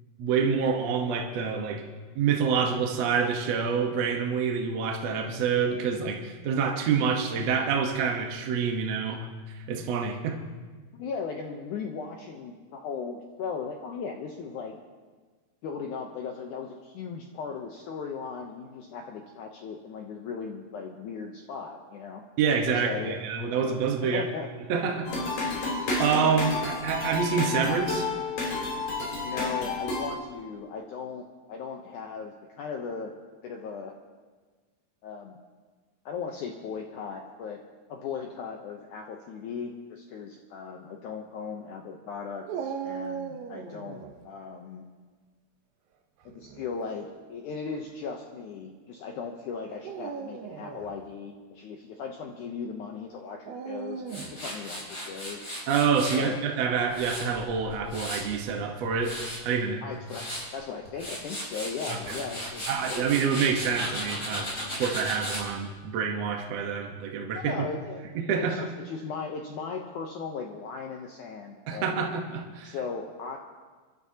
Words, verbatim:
way more on, like, the, like, mythological side of the show randomly that you watch that episode 'cause, like, there's not too much like, that that was kind of an extreme, you know? It's funny. Yeah, like, and rewatching the whole show, like, "Oh, yeah, this was, like, building up," like, I was like, "That was a huge part of the storyline, and you just happened to catch it in, like, this really, like, weird spot," you know? Yeah, exactly, So yeah, that was that was a big Um, ha have you seen Severance? You know, I want to. I don't I don't have the kind of a bit of a, um, I don't wanna say boycott, but a boycott of Apple TV just 'cause, um, I don't own Apple products, and I don't, um I just feel like and it is just me, just I don't feel like I should have to make an Apple ID. If if I just wanna give you the money to watch your shows, just let me watch the shows. Oh, so you have you have to have a you have to have a whole Apple ID set up for it? I even I that's what I think, I think so, yeah, yeah. I I mean, it would make sense, I mean, uh, of course, I have one, brainwashed by them, like everybody No, it it it's just it's just my it's my personal, like, line in the sand, and so I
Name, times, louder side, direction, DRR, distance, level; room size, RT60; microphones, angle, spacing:
voice 1, 0.2-1.8 2.1-10.4 22.4-24.3 24.7-28.1 55.7-59.8 61.9-62.2 62.7-64.5 64.8-67.5 68.1-68.7 71.7-72.7, right 6 dB, 70° right, 1 dB, 1.6 m, -27 dB
voice 2, 11.0-14.7 15.6-22.2 22.8-23.2 24.1-24.5 29.2-33.1 33.4-34.0 35.0-35.4 36.0-37.6 37.9-44.9 46.2-54.0 54.3-55.4 56.0-56.4 59.8-60.3 60.5-63.1 67.3-68.0 68.4-72.0 72.6-73.4, left 5 dB, 80° left, 2 dB, 1.8 m, -37 dB
sound 1, 25.1-30.1, left 3 dB, 55° left, 4.8 m, -30 dB
Dog, 42.5-44.2 46.2-46.7 47.5-47.6 49.7-51.0 53.5-54.5, right 7 dB, 90° right, 3.0 m, -37 dB
Tools, 54.1-56.2 56.7-58.4 58.8-59.4 59.9-60.5 60.9-65.4, equal, 20° left, 4.1 m, -36 dB
29.5 x 12.0 x 2.8 m, 1.4 s
omnidirectional pair, 4.6 m